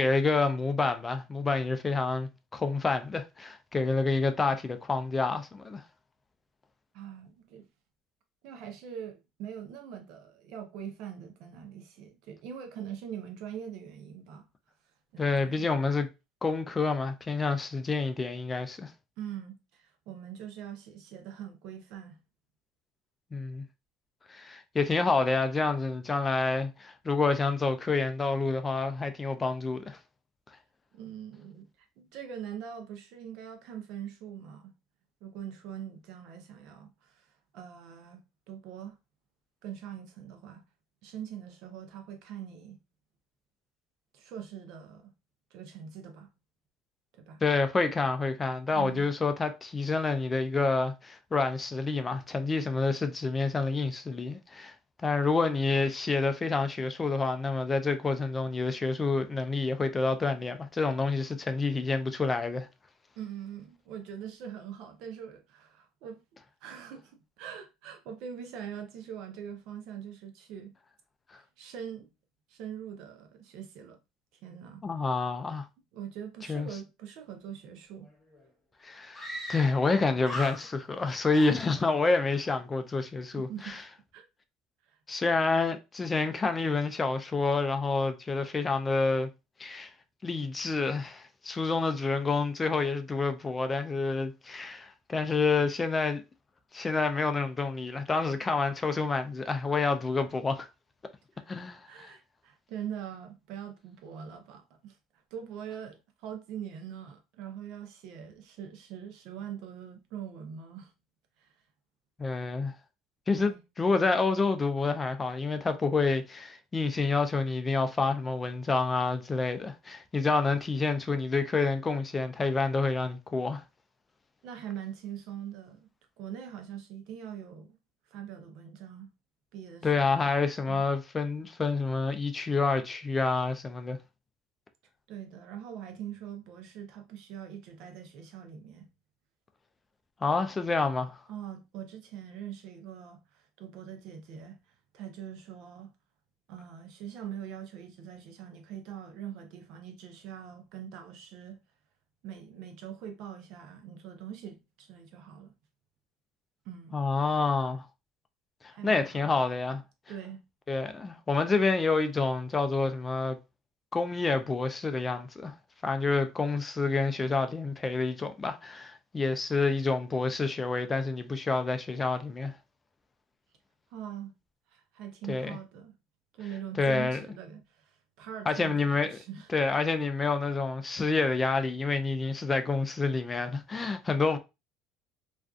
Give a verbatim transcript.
给了一个模板吧，模板也是非常空泛的，给了个一个大体的框架什么的。啊，就就还是没有那么的要规范的在那里写，就因为可能是你们专业的原因吧。对，毕竟我们是工科嘛，偏向实践一点，应该是。嗯，我们就是要写写的很规范。嗯。也挺好的呀，这样子你将来如果想走科研道路的话，还挺有帮助的。嗯，这个难道不是应该要看分数吗？如果你说你将来想要，呃，读博更上一层的话，申请的时候他会看你硕士的这个成绩的吧，对吧？对，会看会看，但我就是说它提升了你的一个软实力嘛，成绩什么的是纸面上的硬实力。但如果你写的非常学术的话，那么在这个过程中，你的学术能力也会得到锻炼嘛。这种东西是成绩体现不出来的。嗯，我觉得是很好，但是我我并不想要继续往这个方向，就是去深深入的学习了。天呐，啊，我觉得不适合，不适合做学术。对，我也感觉不太适合，所以我也没想过做学术。虽然之前看了一本小说，然后觉得非常的励志，书中的主人公最后也是读了博，但是但是现在现在没有那种动力了。当时看完踌躇满志，哎，我也要读个博。真的不要读博了吧？读博要好几年呢，然后要写十十十万多的论文吗？嗯。其实如果在欧洲读博的还好，因为他不会硬性要求你一定要发什么文章啊之类的，你只要能体现出你对科研贡献，他一般都会让你过。那还蛮轻松的，国内好像是一定要有发表的文章，毕业的时候。对啊，还有什么分分什么一区二区啊什么的。对的，然后我还听说博士他不需要一直待在学校里面。啊，是这样吗？哦，我之前认识一个读博的姐姐，她就是说，呃，学校没有要求一直在学校，你可以到任何地方，你只需要跟导师每每周汇报一下你做的东西之类就好了。嗯。啊，那也挺好的呀。对。对，我们这边也有一种叫做什么工业博士的样子，反正就是公司跟学校联培的一种吧。也是一种博士学位，但是你不需要在学校里面。啊，还挺好的，就那种兼职的 part。而且你没对，而且你没有那种失业的压力，因为你已经是在公司里面了。很多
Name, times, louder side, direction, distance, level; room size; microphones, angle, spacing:
voice 1, 0.0-5.8 15.2-16.1 16.4-18.9 23.3-23.6 24.3-30.0 47.4-54.7 55.0-62.7 74.8-75.6 76.5-76.7 78.8-83.8 85.1-89.3 89.6-89.9 90.2-96.2 96.7-100.7 101.5-102.1 112.2-112.7 113.3-113.5 113.8-123.6 129.8-134.0 140.2-141.2 156.9-157.8 158.6-159.8 160.7-163.4 163.9-165.5 165.8-172.6 175.3-175.6 176.8-177.2 178.5-179.1 179.5-184.4, left 4 dB, 20° left, 0.3 m, -28 dB
voice 2, 6.9-7.7 8.4-14.4 15.1-15.7 19.2-22.2 30.9-34.7 35.2-37.3 37.5-38.9 39.6-40.6 41.0-42.8 44.1-45.1 45.5-46.3 47.1-47.4 48.7-49.1 63.2-66.2 66.6-70.7 71.6-72.1 72.5-74.0 74.4-74.8 75.9-78.1 83.3-83.8 84.1-84.3 84.9-85.0 101.3-101.4 101.9-105.0 105.3-110.9 111.4-111.5 113.3-113.6 124.4-125.9 126.2-127.8 128.1-129.1 129.5-130.2 130.7-130.8 135.1-138.9 141.3-144.6 144.9-145.9 146.5-151.6 152.2-155.5 156.6-157.0 158.7-159.3 160.1-160.4 173.9-174.3 174.7-175.9 176.3-179.5, right 9 dB, 65° right, 0.5 m, -43 dB
Screaming, 78.0-78.1 78.3-78.4 79.1-79.9 80.2-81.0 81.3-82.2, left 1 dB, ahead, 0.8 m, -39 dB
2.5 x 2.3 x 2.3 m
supercardioid pair, 120°, 0 cm